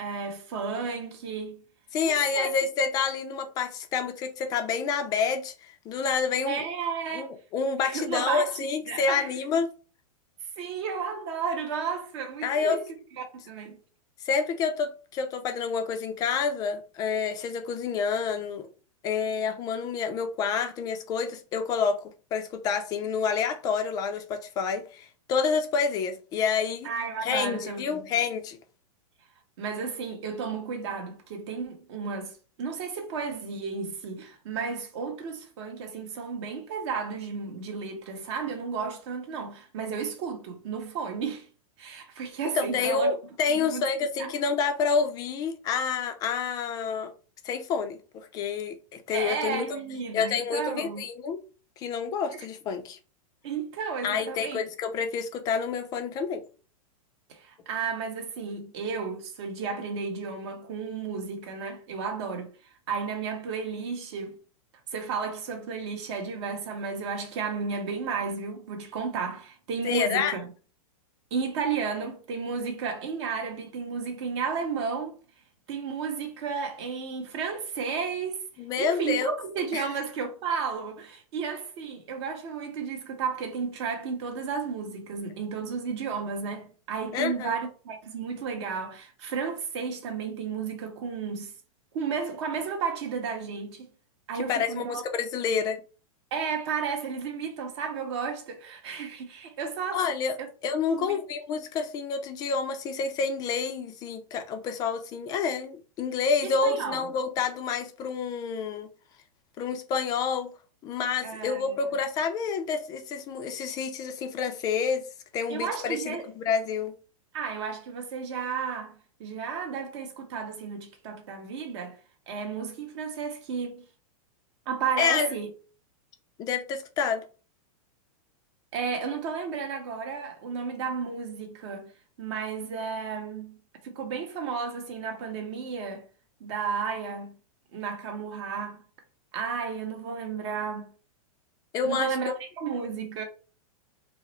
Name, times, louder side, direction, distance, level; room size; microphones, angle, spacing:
voice 1, 0.0-1.6 2.0-2.5 6.5-7.3 7.8-9.3 10.6-12.8 13.2-13.8 26.8-28.0 29.6-41.5 41.8-43.2 43.5-43.9 44.2-44.3 49.1-51.0 52.3-52.5 53.4-54.6 57.3-62.5 62.9-64.4 64.9-70.5 71.3-75.2 75.7-78.4 78.8-91.5 91.9-93.9 94.3-95.0 96.3-100.0 100.9-101.2 106.4-107.1 111.2-111.9 115.5-116.3 117.3-122.0 122.3-123.8 124.6-125.5 128.7-131.9 132.2-133.5 133.8-136.0 136.4-137.3 137.7-138.8 139.3-140.9 141.8-143.2, right 5 dB, 50° right, 1.3 m, -33 dB
voice 2, 1.9-6.7 7.1-9.7 12.4-12.8 14.3-18.7 19.0-26.9 27.2-28.6 42.5-47.1 47.4-49.8 50.1-51.4 51.8-53.0 54.0-56.4 69.8-70.4 78.6-79.3 79.7-79.8 87.1-87.6 94.5-95.8 99.9-100.4 100.6-108.9 109.6-110.5 110.8-115.0 115.3-116.9 125.0-125.3 126.4-127.2 141.7-142.3, left 5 dB, 20° left, 0.5 m, -28 dB
4.6 x 2.1 x 4.4 m
supercardioid pair, 160°, 19 cm